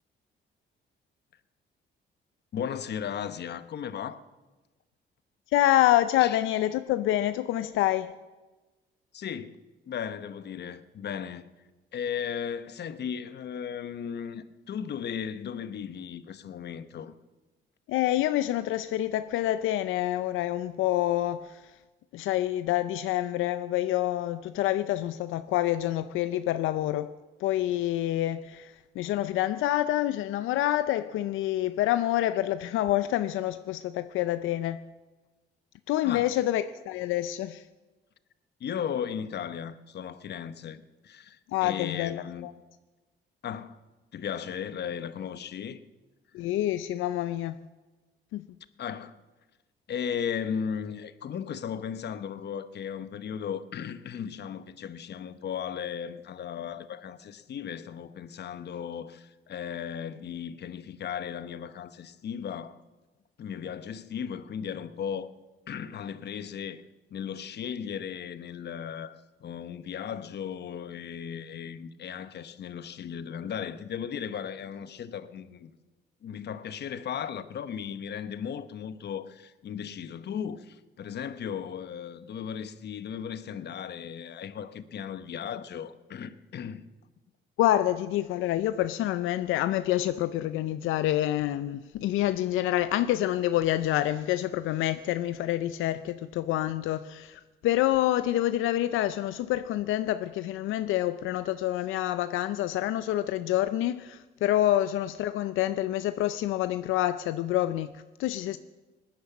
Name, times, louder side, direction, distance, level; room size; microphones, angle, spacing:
voice 1, 2.5-4.2 6.2-6.4 9.1-9.6 9.9-11.5 11.9-17.1 36.0-36.3 38.6-42.5 43.4-43.8 44.1-45.8 48.8-49.1 49.9-62.8 63.4-65.3 65.7-66.8 67.1-75.7 76.2-86.8, left 8 dB, 55° left, 0.9 m, -36 dB
voice 2, 5.5-8.2 17.9-21.6 22.1-27.1 27.4-34.8 35.9-37.6 41.5-42.5 46.3-47.6 48.3-48.4 87.6-108.6, left 13 dB, 90° left, 0.5 m, -27 dB
19.0 x 10.5 x 7.3 m
cardioid pair, 90°, 20 cm